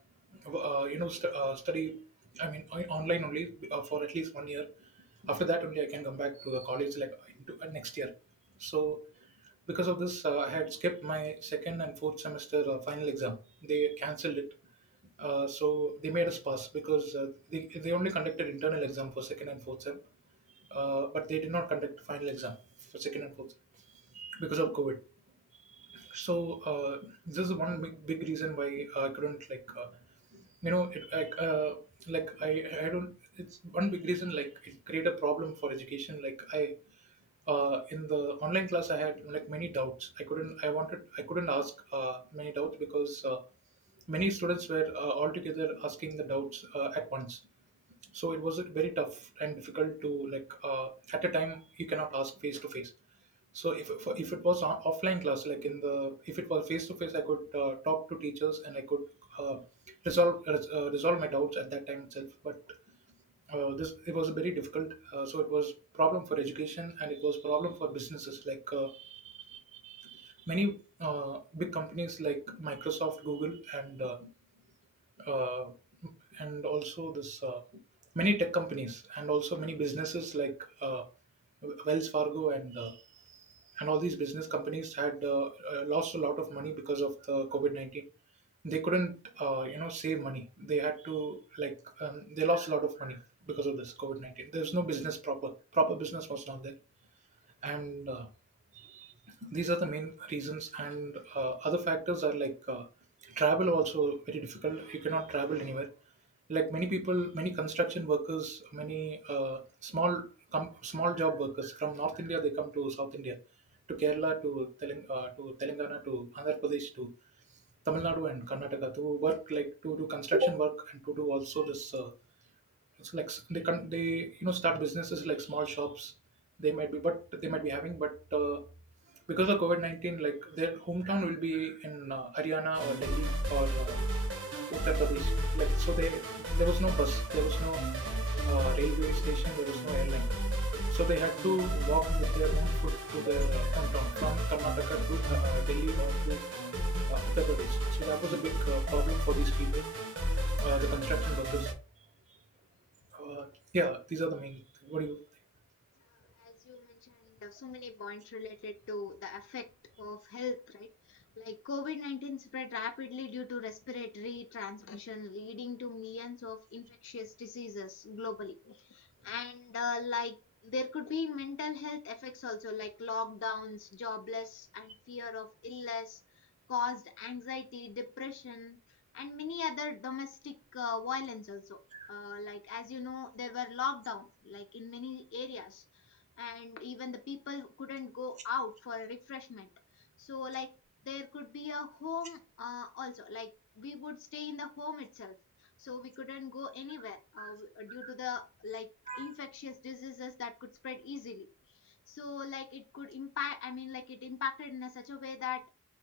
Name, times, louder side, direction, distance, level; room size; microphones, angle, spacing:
voice 1, 0.3-2.0 2.3-4.7 5.2-8.1 8.6-9.0 9.7-14.5 15.2-20.0 20.7-22.5 22.9-23.5 24.1-25.0 25.8-30.0 30.3-31.8 32.1-36.7 37.5-43.4 44.1-47.4 48.1-52.9 53.5-59.0 59.3-59.6 60.0-62.6 63.5-74.3 75.2-75.7 76.0-77.6 78.2-81.1 81.6-83.0 83.7-88.0 88.6-96.7 97.6-98.3 98.7-99.1 99.5-102.9 103.2-105.9 106.5-110.3 110.5-113.4 113.9-117.1 117.9-122.1 123.0-126.1 126.6-128.6 129.3-134.0 134.7-137.8 138.5-140.2 140.9-146.4 147.1-149.8 150.6-151.7 153.1-153.5 153.7-155.2 181.9-182.2 197.4-197.5 198.0-198.1 199.1-199.3, right 3 dB, 30° right, 0.5 m, -33 dB
sound 1, 132.7-151.7, equal, 55° right, 0.9 m, -32 dB
voice 2, 156.4-159.6 160.0-170.4 170.6-176.2 176.7-178.8 179.1-181.8 182.1-189.7 190.2-190.7 191.0-193.5 193.8-195.3 195.8-198.9 199.2-201.5 201.8-205.7, left 5 dB, 55° left, 0.4 m, -39 dB
3.8 x 2.1 x 4.3 m
head